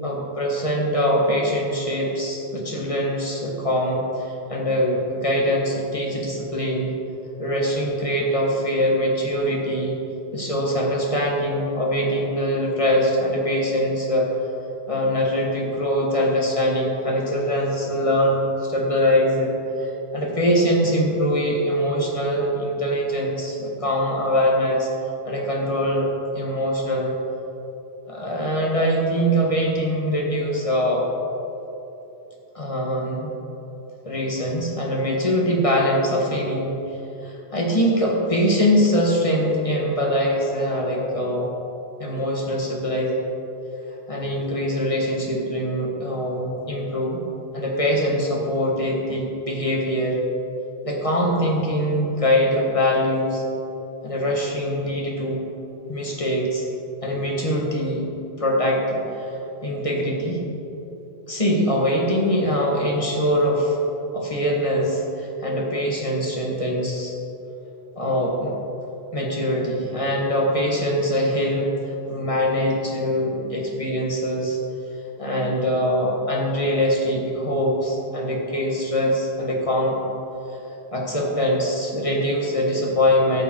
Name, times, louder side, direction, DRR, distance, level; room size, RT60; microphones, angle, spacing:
voice 1, 0.0-6.9 7.4-10.0 10.3-14.3 14.9-19.5 19.8-24.9 25.2-26.1 26.3-27.1 28.1-31.1 32.5-33.3 34.0-36.8 37.2-41.5 42.0-43.1 44.1-47.2 47.5-50.2 50.8-53.4 54.0-55.5 55.9-56.6 57.0-58.0 58.4-60.4 61.3-63.8 64.1-67.1 67.9-68.5 69.1-71.7 72.1-74.6 75.2-80.0 80.9-83.4, equal, 30° left, -2 dB, 1.6 m, -23 dB
13.5 x 6.9 x 4.5 m, 3.0 s
omnidirectional pair, 1.1 m